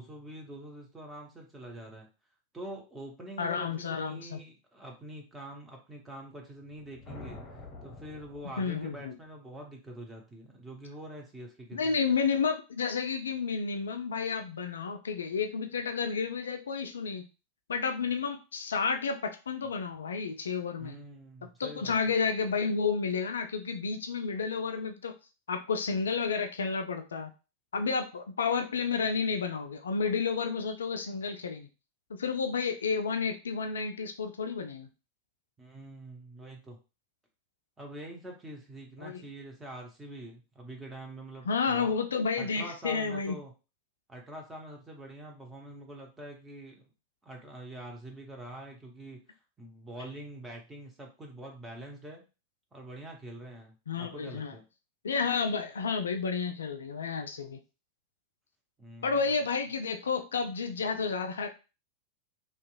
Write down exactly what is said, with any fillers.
सौ बीस दो सौ तीस तो आराम से चला जा रहा है। तो ओपनिंग अगर आराम अच्छे से से, आराम से। नहीं, अपनी काम अपने काम को अच्छे से नहीं देखेंगे, तो फिर वो हम्म आगे के हम्म हम्म। बैट्समैन में बहुत दिक्कत हो जाती है, जो कि हो रहा है सीएसके के नहीं साथ। नहीं, मिनिमम जैसे कि, कि मिनिमम भाई आप बनाओ, ठीक है, एक विकेट अगर गिर भी जाए कोई इशू नहीं, बट आप मिनिमम साठ या पचपन तो बनाओ भाई छह ओवर में। हम्म, तब तो सही कुछ बात है। आगे जाके भाई वो मिलेगा ना, क्योंकि बीच में मिडिल ओवर में भी तो आपको सिंगल वगैरह खेलना पड़ता है। अभी आप पावर प्ले में रन ही नहीं बनाओगे और मिडिल ओवर में सोचोगे सिंगल खेलेंगे, तो फिर वो भाई ए one eighty one ninety score थोड़ी बनेगा। हम्म, वही तो। अब यही सब चीज सीखना वही। चाहिए, जैसे आरसीबी अभी के टाइम में, मतलब हाँ हाँ, बहुत, वो तो भाई अठारह देखते साल हैं में तो, वही। अठारह साल में सबसे बढ़िया परफॉर्मेंस मेरे को लगता है कि अठ- ये आरसीबी का रहा है, क्योंकि बॉलिंग बैटिंग सब कुछ बहुत बैलेंस्ड है और बढ़िया खेल रहे हैं। हाँ आपको क्या भाई हाँ। लगता है? ये हाँ भाई, हाँ भाई बढ़िया खेल रही है भाई आरसीबी। पर वही है हम्म। भाई कि देखो कब जीत जाए तो ज्यादा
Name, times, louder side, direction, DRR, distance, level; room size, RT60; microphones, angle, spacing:
voice 1, 0.0-2.1 2.5-7.4 7.8-11.9 20.8-22.0 35.6-36.8 37.8-41.9 42.4-43.5 44.1-46.8 47.2-49.2 49.6-52.2 52.7-54.6 58.8-59.4, right 1 dB, 10° right, 1 dB, 0.8 m, -45 dB
voice 2, 3.4-4.4 8.6-9.1 11.7-17.2 17.7-21.0 21.6-25.1 25.5-27.3 27.7-31.7 32.2-34.9 39.0-39.2 41.5-43.3 53.9-54.5 55.0-57.6 59.0-61.5, left 5 dB, 70° left, 6 dB, 0.3 m, -31 dB
sound 1, 6.6-9.1, left 2 dB, 30° left, 0.8 m, -47 dB
2.8 x 2.2 x 2.5 m, 0.31 s
figure-of-eight pair, 90°, 0 cm